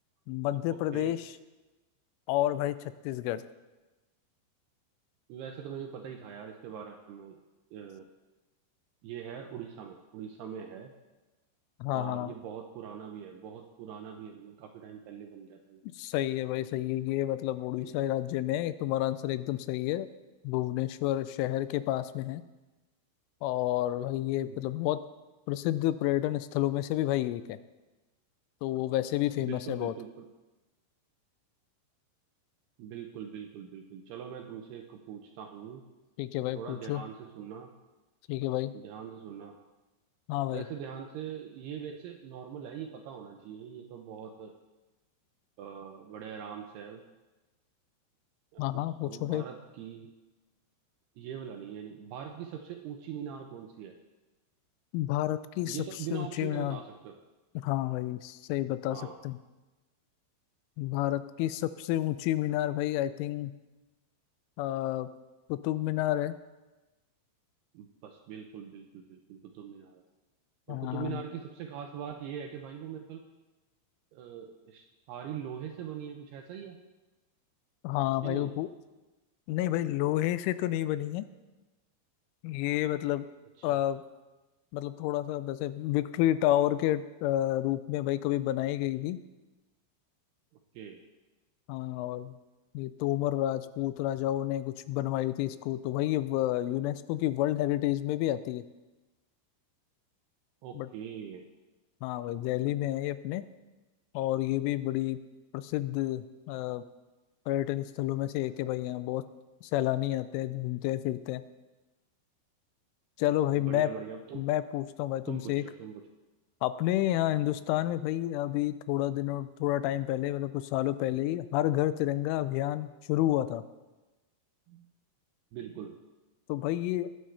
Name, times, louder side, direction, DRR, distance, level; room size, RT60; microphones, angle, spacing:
voice 1, 0.3-1.3 2.3-2.8 3.0-3.4 11.8-12.3 16.0-20.1 20.4-22.4 23.4-25.0 25.5-27.6 28.6-29.9 36.2-37.0 38.3-38.7 40.3-40.6 48.6-49.5 54.9-55.8 56.1-56.8 57.6-59.4 60.8-63.5 64.6-65.1 65.5-66.3 70.7-71.2 77.8-78.7 79.5-81.3 82.4-83.3 83.6-84.0 84.7-89.2 91.7-92.3 92.7-98.6 100.7-100.9 102.0-103.4 104.1-105.2 105.5-106.8 107.5-109.2 109.6-111.4 113.2-113.9 114.3-115.6 116.6-123.6 126.5-127.1, left 14 dB, 90° left, 14 dB, 3.1 m, -30 dB
voice 2, 5.3-7.4 7.7-8.1 9.0-10.9 11.9-15.8 17.8-18.0 24.4-24.6 29.4-30.3 32.8-35.8 36.5-37.7 38.7-39.6 40.5-44.5 45.6-47.0 48.5-50.1 51.2-53.9 55.6-57.2 58.9-59.2 67.7-70.0 70.7-73.2 74.1-76.8 78.2-78.5 83.6-83.8 90.7-91.0 100.6-101.5 113.5-114.5 115.3-116.0 124.7-124.9 125.5-126.0, right 8 dB, 80° right, 4 dB, 2.4 m, -42 dB
20.0 x 9.3 x 3.3 m, 1.1 s
omnidirectional pair, 5.4 m